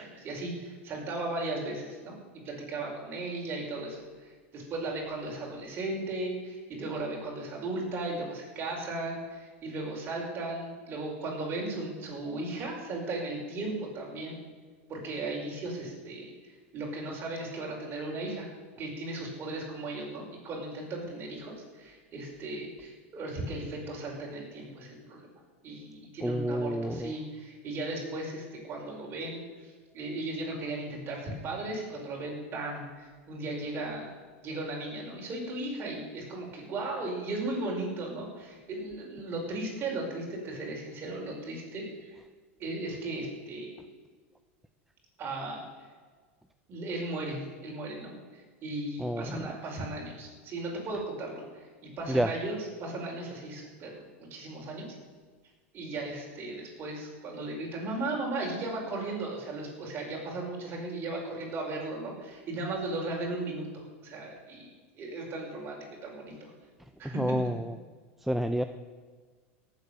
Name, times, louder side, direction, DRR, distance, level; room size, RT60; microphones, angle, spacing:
voice 1, 0.0-2.2 2.4-14.4 14.9-16.3 16.7-18.5 18.8-25.3 25.6-42.2 42.6-43.8 45.2-45.6 46.7-54.9 55.7-64.7 65.0-66.5 67.0-67.4, right 2 dB, 30° right, -1 dB, 5.3 m, -36 dB
voice 2, 26.2-27.1 49.0-49.5 52.1-52.3 67.0-67.7 68.2-68.6, equal, ahead, 8 dB, 0.5 m, -29 dB
18.0 x 8.2 x 7.0 m, 1.5 s
supercardioid pair, 130°, 7 cm